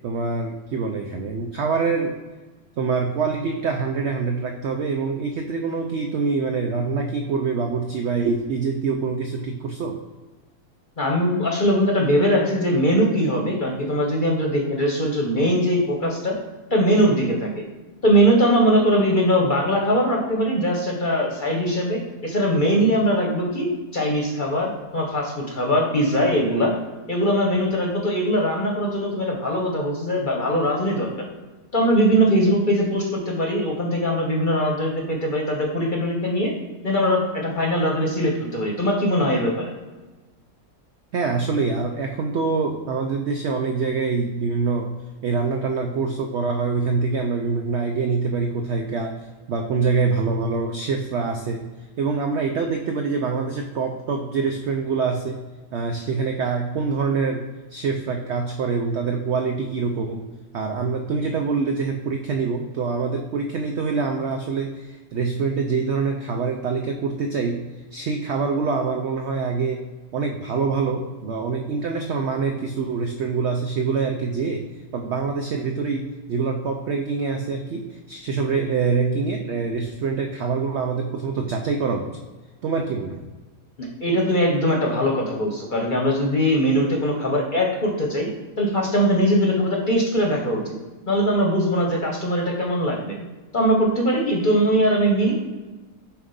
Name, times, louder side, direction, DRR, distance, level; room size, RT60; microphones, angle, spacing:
voice 1, 0.0-2.1 2.8-10.0 41.1-44.9 45.2-49.2 49.5-51.7 52.0-55.4 55.7-57.4 57.7-60.3 60.5-67.6 67.9-69.9 70.1-74.7 74.9-82.2 82.6-83.3, right 4 dB, 70° right, 3 dB, 0.6 m, -25 dB
voice 2, 11.0-16.3 16.7-17.5 18.0-26.7 27.1-31.3 31.7-36.5 36.8-39.7 83.8-88.3 88.6-90.7 91.1-93.1 93.5-95.3, equal, 40° left, -1 dB, 0.9 m, -21 dB
7.1 x 2.5 x 5.3 m, 1.2 s
omnidirectional pair, 1.7 m